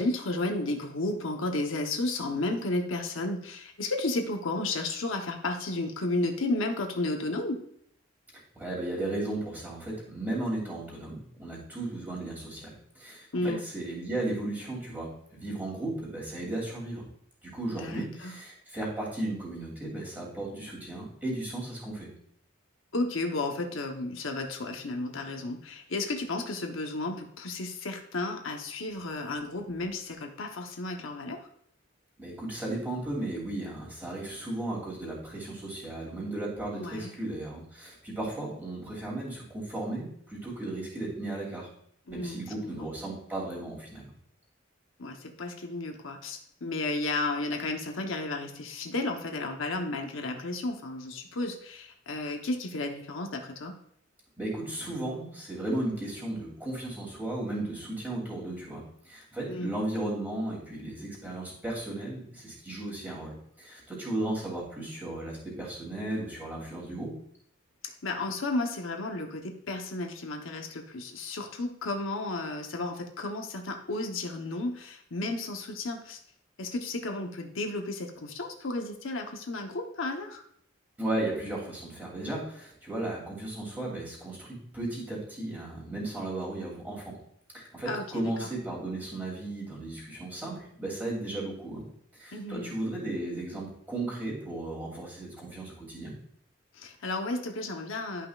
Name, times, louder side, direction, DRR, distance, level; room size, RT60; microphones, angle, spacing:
voice 1, 0.0-7.6 13.3-13.7 17.8-18.4 22.9-31.4 36.7-37.1 42.1-42.4 42.8-42.9 45.0-53.7 59.5-59.7 68.0-76.2 76.6-80.4 87.9-88.5 92.3-92.7 96.7-98.3, left 2 dB, 80° left, 3 dB, 0.9 m, -33 dB
voice 2, 8.5-17.1 17.4-22.1 32.2-41.7 42.1-44.0 54.4-67.1 81.0-87.2 87.5-91.8 92.1-96.1, right 1 dB, 10° right, -5 dB, 2.7 m, -35 dB
11.0 x 5.6 x 2.4 m, 0.67 s
head